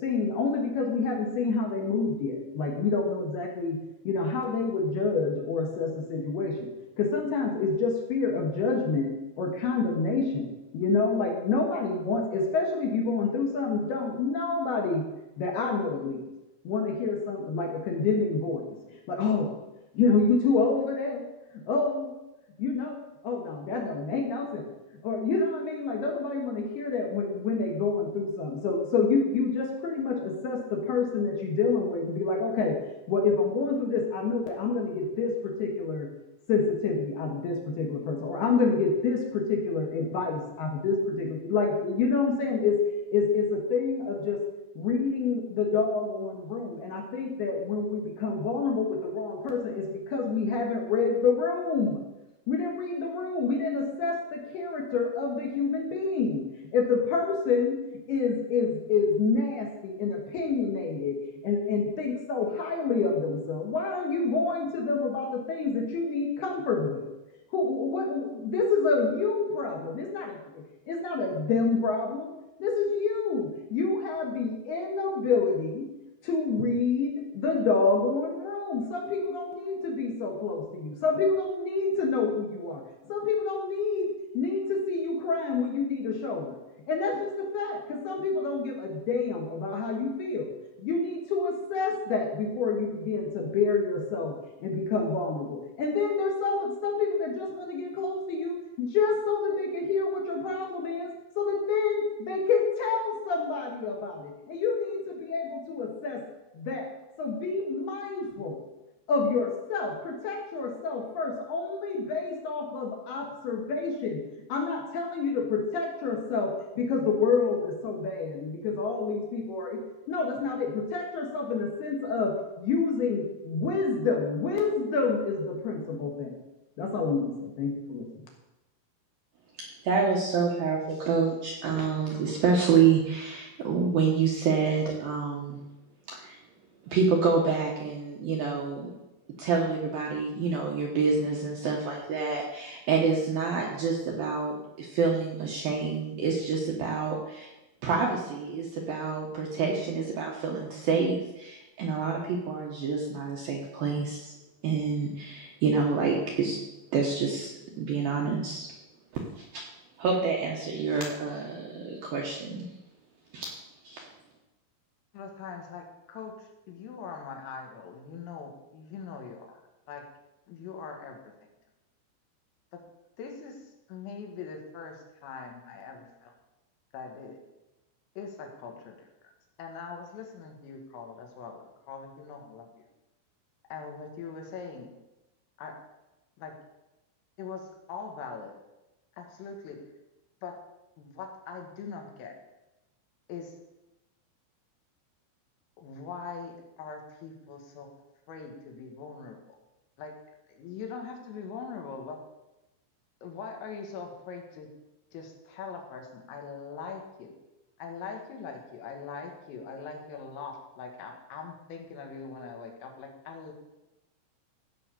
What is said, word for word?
seen, only because we haven't seen how they moved yet. Like, we don't know exactly, you know, how they would judge or assess the situation. Because sometimes it's just fear of judgment or condemnation. You know, like, nobody wants, especially if you're going through something, don't, nobody that I know at least want to hear something like a condemning voice. Like, oh, you know, you too old for that. Oh, you know, oh, no, that don't make no sense. Or, you know what I mean? Like, nobody want to hear that when, when they're going through something. So so you, you just pretty much assess the person that you're dealing with and be like, okay, well, if I'm going through this, I know that I'm going to get this particular sensitivity out of this particular person. Or I'm going to get this particular advice out of this particular, like, you know what I'm saying? It's, it's, it's a thing of just reading the doggone room. And I think that when we become vulnerable with the wrong person, it's because we haven't read the room. We didn't read the room. We didn't assess the character of the human being. If the person is is is nasty and opinionated and, and thinks so highly of themselves, why are you going to them about the things that you need comfort with? Who, what, this is a you problem. It's not a, it's not a them problem. This is you. You have the inability to read the doggone room. Some people don't need to be so close to you. Some people don't need to know who you are. Some people don't need, need to see you crying when you need a shoulder. And that's just a fact, because some people don't give a damn about how you feel. You need to assess that before you begin to bare yourself and become vulnerable. And then there's some, some people that just want to get close to you just so that they can hear what your problem is, so that then they can tell somebody about it. And you need to be able to assess that. So be mindful of yourself. Protect yourself first, only based off of observation. I'm not telling you to protect yourself because the world is so bad and because all these people are. No, that's not it. Protect yourself in the sense of using wisdom. Wisdom is the principal thing. That's all I'm going to say. Thank you for listening. That is so powerful, Coach, um, especially when you said um, people go back and, you know, telling everybody, you know, your business and stuff like that. And it's not just about feeling ashamed. It's just about privacy. It's about protection. It's about feeling safe. And a lot of people are just not a safe place. And, you know, like, it's, that's just being honest. Hope that answered your uh, question. Most times, like, Coach, you are my idol. You know, you know you are. Like, you are everything. But this is maybe the first time I ever felt that it is a culture difference. And I was listening to you, Carl, as well. Carl, you know I love you. And what you were saying, I like, it was all valid. Absolutely. But what I do not get is why are people so afraid to be vulnerable? Like, you don't have to be vulnerable, but why are you so afraid to just tell a person, I like you. I like you, like you. I like you. I like you a lot. Like, I'm, I'm thinking of you when I wake up. Like, I,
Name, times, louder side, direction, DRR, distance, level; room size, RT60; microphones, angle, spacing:
voice 1, 0.0-3.8 4.0-6.7 7.0-9.1 9.4-15.0 15.4-16.2 16.6-19.5 19.9-21.2 21.5-22.1 22.6-23.0 23.2-24.7 25.0-32.8 33.1-36.1 36.5-42.8 43.1-44.4 44.8-52.0 52.5-56.5 56.7-57.8 58.1-67.0 67.5-75.9 76.2-84.1 84.3-86.6 86.9-90.5 90.8-106.2 106.5-106.9 107.2-108.6 109.1-114.2 114.5-119.8 120.1-126.4 126.8-128.2, left 4 dB, 65° left, 1 dB, 3.0 m, -28 dB
voice 2, 129.6-135.6 136.1-136.4 136.8-138.9 139.4-147.5 147.8-154.3 154.6-156.6 156.9-157.5 157.8-158.7 159.1-159.6 160.0-162.7 163.3-163.5 163.8-164.1, right 5 dB, 70° right, -1 dB, 2.3 m, -27 dB
voice 3, 165.1-169.6 169.9-170.0 170.5-171.3 172.7-172.8 173.2-176.3 176.9-177.4 178.2-179.3 179.6-182.7 183.7-184.9 185.6-185.8 186.4-186.6 187.4-188.5 189.2-189.8 190.4-190.6 191.0-192.4 193.3-193.5 195.8-197.9 198.3-199.6 200.0-200.1 200.5-202.2 203.2-204.7 205.1-207.3 207.8-213.5, left 5 dB, 80° left, 2 dB, 4.3 m, -42 dB
16.5 x 5.6 x 6.9 m, 0.97 s
omnidirectional pair, 5.9 m